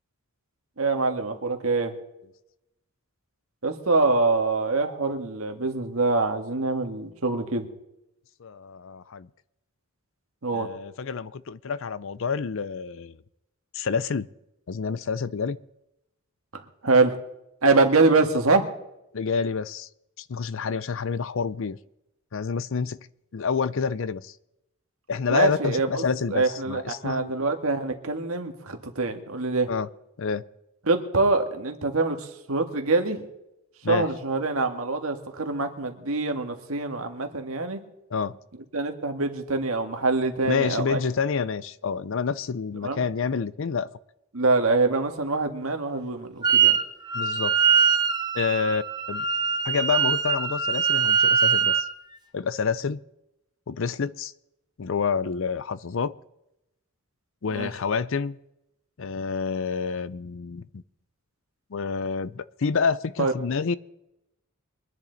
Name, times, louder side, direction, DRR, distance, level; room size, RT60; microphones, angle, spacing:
voice 1, 0.8-2.0 3.6-7.7 10.4-10.7 16.5-17.1 17.6-18.6 25.3-29.7 30.8-33.2 33.9-37.8 38.7-41.0 42.8-43.0 44.3-46.8 57.5-57.7 63.2-63.3, right 3 dB, 75° right, 5 dB, 1.7 m, -24 dB
voice 2, 8.4-9.3 10.5-13.2 13.7-14.3 14.7-15.6 19.1-19.9 20.3-21.8 22.3-23.0 23.3-24.3 25.1-27.3 29.7-29.9 30.2-30.4 33.8-34.1 38.1-38.4 40.4-43.9 47.1-47.5 48.3-48.8 49.1-49.3 49.6-51.9 52.3-53.0 53.7-54.3 54.8-56.1 57.4-58.4 59.0-60.8 61.7-63.8, left 5 dB, 60° left, 17 dB, 0.5 m, -28 dB
Wind instrument woodwind instrument, 46.4-46.8 47.1-51.9, right 7 dB, 20° right, 0.8 m, -22 dB
23.0 x 10.5 x 4.0 m, 0.87 s
head